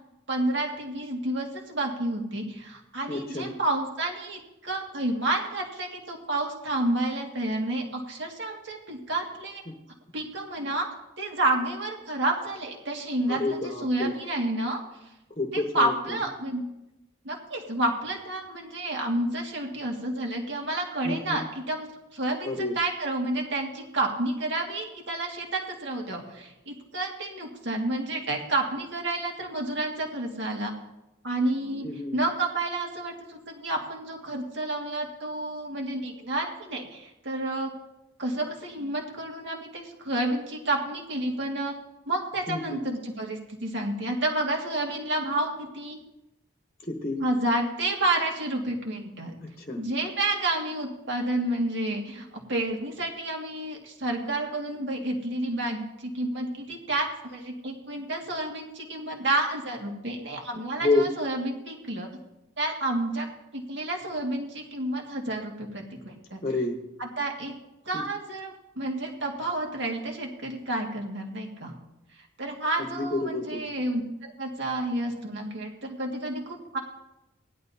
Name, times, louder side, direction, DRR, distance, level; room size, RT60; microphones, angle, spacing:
voice 1, 0.3-9.6 10.1-10.9 11.2-14.8 15.5-16.6 17.2-21.9 22.1-30.7 31.2-31.9 32.1-37.7 38.2-41.7 42.1-46.0 47.2-49.3 49.8-62.1 62.6-63.3 63.5-66.4 67.0-67.5 67.9-71.7 72.4-76.8, right 2 dB, 65° right, 0 dB, 2.0 m, -30 dB
voice 2, 3.1-3.6 9.7-9.8 13.3-14.1 15.3-16.2 21.0-21.4 22.4-22.8 31.8-32.2 42.5-42.8 46.8-47.3 49.4-49.8 60.8-61.1 66.4-66.8 67.9-68.1 72.8-73.7, left 2 dB, 30° left, 2 dB, 1.0 m, -29 dB
18.5 x 11.0 x 2.7 m, 0.95 s
head